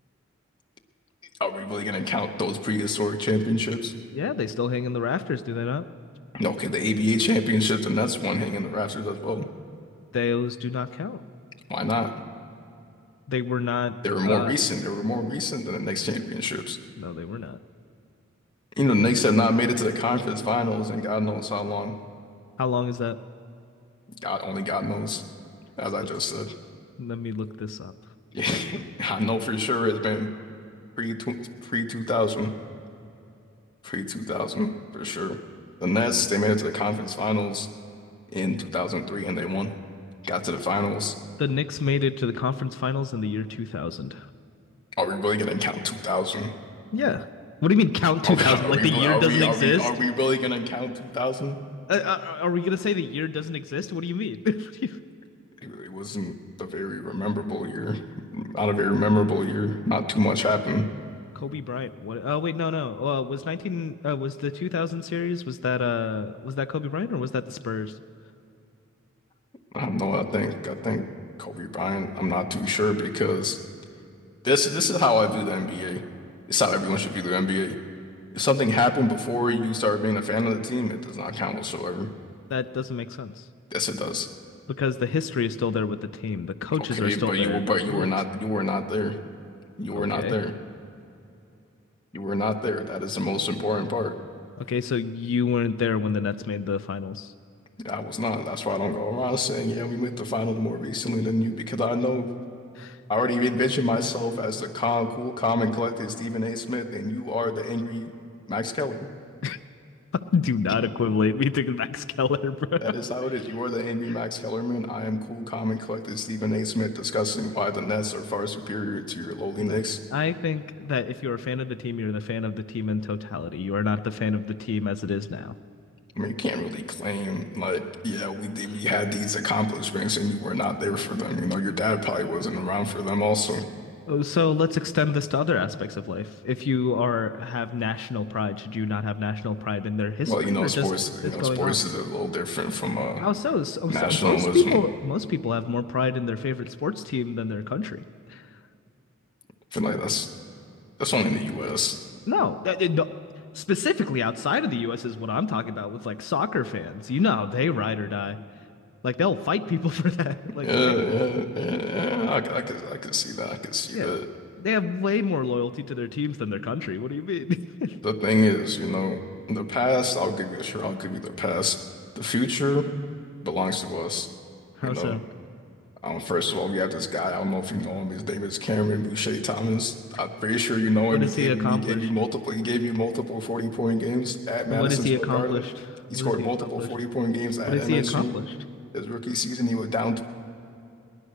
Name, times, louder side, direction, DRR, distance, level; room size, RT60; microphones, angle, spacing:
voice 1, 1.4-3.9 6.3-9.5 11.7-12.1 14.0-16.8 18.8-21.9 24.2-25.2 25.8-26.5 28.3-30.3 31.0-31.3 31.6-32.5 33.8-35.4 35.8-37.7 38.3-39.7 40.2-41.1 45.0-46.5 48.2-51.6 55.6-56.3 56.6-58.0 58.3-60.9 69.7-71.0 71.4-73.6 74.4-76.0 76.5-77.8 78.3-82.1 83.7-84.3 86.9-89.2 89.8-90.5 92.1-94.1 97.8-102.3 103.1-108.1 108.5-109.1 112.8-120.0 126.2-133.7 140.3-143.2 143.9-144.8 149.7-150.3 151.0-152.0 160.6-164.2 168.0-169.2 169.5-171.8 172.2-172.9 173.4-174.3 174.8-175.2 176.0-185.6 186.1-188.3 188.9-190.2, left 2 dB, 20° left, 3 dB, 0.7 m, -26 dB
voice 2, 4.1-5.8 10.1-11.2 13.3-13.9 14.2-14.5 17.0-17.6 22.6-23.2 27.0-27.9 41.4-44.3 46.9-47.3 47.6-49.9 51.9-55.0 61.3-67.9 82.5-83.5 84.7-87.6 87.9-88.1 90.0-90.3 94.6-97.3 102.8-103.0 109.4-109.6 110.1-112.9 114.1-114.2 119.6-119.8 120.1-125.5 128.7-128.8 134.1-140.9 141.2-141.8 143.2-148.0 148.3-148.5 152.3-153.1 153.5-158.4 159.0-161.0 163.9-164.2 164.6-168.0 174.8-175.2 181.1-182.1 184.7-185.7 186.1-186.9 187.7-188.6, left 6 dB, 70° left, 11 dB, 0.3 m, -26 dB
18.5 x 11.0 x 6.5 m, 2.7 s
head